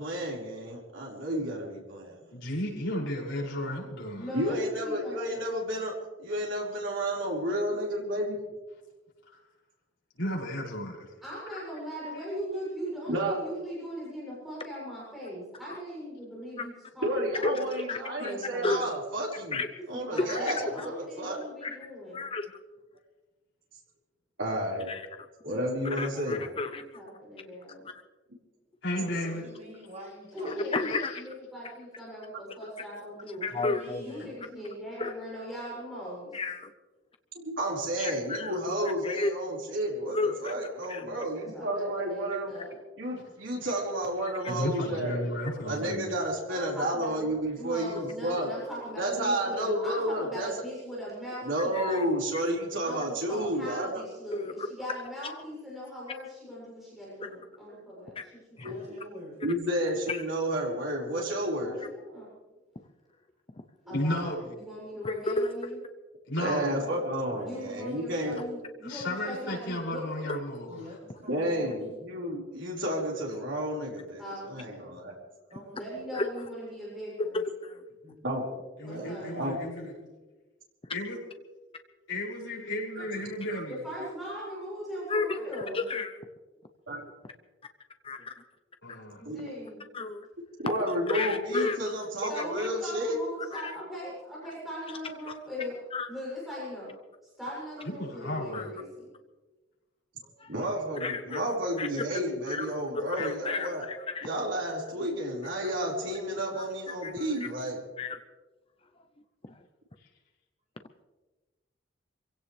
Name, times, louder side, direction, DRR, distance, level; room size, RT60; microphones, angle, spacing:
voice 1, 0.0-2.1 4.3-8.4 13.1-13.4 17.0-19.6 19.9-21.4 24.4-24.9 25.4-26.4 37.3-42.5 43.0-45.2 45.6-48.5 49.0-50.5 51.4-54.0 58.6-58.8 59.4-61.8 63.9-64.0 66.4-68.3 71.3-75.1 78.2-78.4 78.9-79.5 83.0-83.1 83.5-83.6 86.9-87.0 89.2-89.5 90.6-93.2 100.5-103.9 104.2-107.8, right 1 dB, 70° right, -3 dB, 4.7 m, -31 dB
voice 2, 2.3-4.3 9.3-9.4 10.2-11.1 11.5-11.6 28.8-29.4 44.5-46.1 63.9-64.5 66.3-66.7 68.8-70.8 78.8-79.9 80.9-81.2 82.1-83.8 88.8-89.2 97.9-98.7, left 1 dB, 70° left, -3 dB, 6.2 m, -33 dB
voice 3, 4.1-5.4 11.2-18.9 19.9-22.2 26.3-27.8 30.3-33.6 34.0-36.4 41.0-42.8 46.5-51.9 52.8-58.9 61.6-62.3 63.9-65.8 67.4-70.3 74.2-74.8 75.7-77.4 78.8-79.3 83.7-85.8 89.2-89.9 92.3-95.8 96.1-96.9 97.2-99.1, equal, ahead, -7 dB, 7.4 m, -40 dB
voice 4, 17.6-18.3 18.6-18.8 19.5-19.7 20.3-20.4 21.6-21.8 22.1-22.5 24.9-25.3 25.8-26.9 30.4-31.2 32.6-32.7 33.4-34.2 35.0-35.1 36.3-36.7 38.0-38.6 39.0-39.3 40.1-40.6 40.9-41.0 51.7-52.0 52.3-52.4 54.3-54.7 57.2-57.3 58.6-58.7 60.1-60.2 62.8-62.9 65.0-65.5 76.1-76.2 77.6-77.8 85.1-86.3 88.1-88.2 89.9-90.3 90.9-92.7 93.5-93.7 95.9-96.1 98.5-98.7 100.4-100.5 101.0-101.4 101.8-102.2 102.5-104.3 106.6-106.7 107.0-107.5 108.0-108.2 109.5-109.6, left 3 dB, 30° left, 7 dB, 0.7 m, -33 dB
voice 5, 29.0-30.5 33.4-34.3 58.7-59.3 66.4-68.0 70.7-71.9 75.5-76.1 78.0-78.1 78.8-80.1, equal, 35° right, -4 dB, 6.8 m, -46 dB
25.5 x 17.0 x 3.3 m, 1.2 s
head